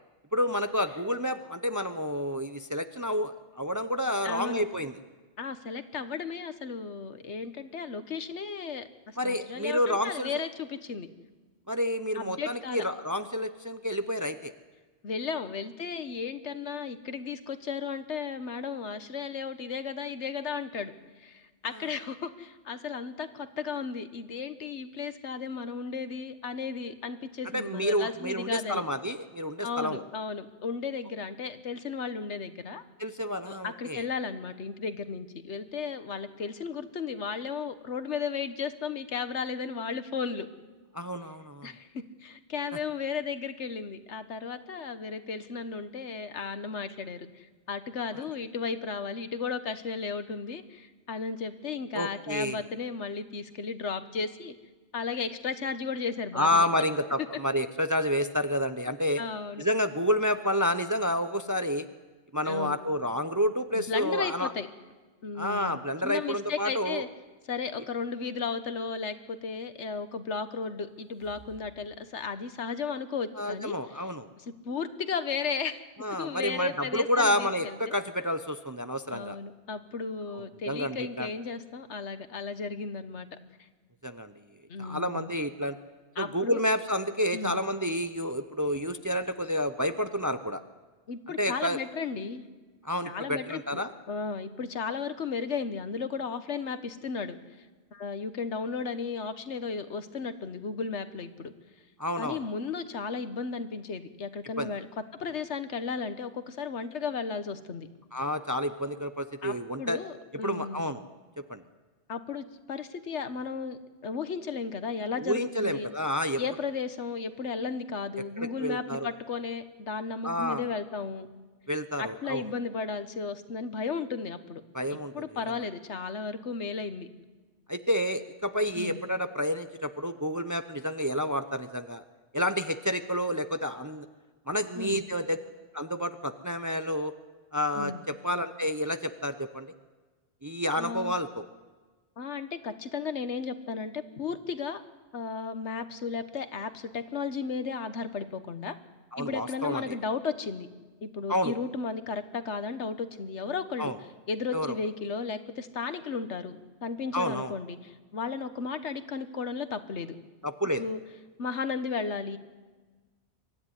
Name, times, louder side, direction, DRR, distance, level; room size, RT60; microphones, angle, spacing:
voice 1, 0.3-5.0 9.2-10.3 11.7-14.5 21.7-21.8 27.5-30.0 33.0-34.0 40.9-41.7 48.1-48.2 51.9-52.6 56.3-59.2 59.6-61.9 62.3-64.5 65.4-67.0 73.4-74.3 76.0-79.4 80.3-81.3 84.0-84.3 84.8-85.8 86.2-90.6 91.4-91.8 92.8-93.9 102.0-102.4 104.6-104.7 108.1-110.0 110.4-111.0 111.4-111.6 115.2-116.4 118.1-119.1 120.2-120.6 121.7-122.4 124.7-125.1 127.7-132.0 132.3-134.1 134.5-135.4 135.7-137.1 137.5-139.7 140.4-141.5 149.1-149.9 151.3-151.5 153.8-154.0 154.5-154.7 157.1-157.5 160.4-160.9, left 1 dB, 20° right, 10 dB, 0.6 m, -29 dB
voice 2, 4.2-4.6 5.4-11.1 12.1-12.9 15.0-20.9 21.2-28.8 29.6-32.8 33.5-40.5 41.6-54.5 54.9-56.7 59.2-59.6 62.4-62.8 63.7-64.7 65.2-67.1 67.5-74.1 74.4-75.8 76.2-77.8 79.1-83.4 84.7-85.3 86.2-86.6 87.3-87.6 91.1-92.4 93.0-93.8 94.1-97.4 97.9-101.5 102.2-104.9 105.2-107.9 109.4-110.9 112.1-115.9 116.4-121.3 122.0-124.6 125.1-127.1 128.7-129.0 134.8-135.0 137.7-138.0 140.8-141.1 142.2-144.8 145.1-148.7 149.2-150.7 151.0-153.9 154.3-156.6 156.8-160.1 160.8-161.0 161.4-162.4, left 5 dB, 80° left, 11 dB, 1.4 m, -34 dB
sound 1, 71.0-71.8 72.2-72.3, right 3 dB, 75° right, 2.7 m, -55 dB
23.5 x 13.0 x 9.8 m, 1.3 s
omnidirectional pair, 1.2 m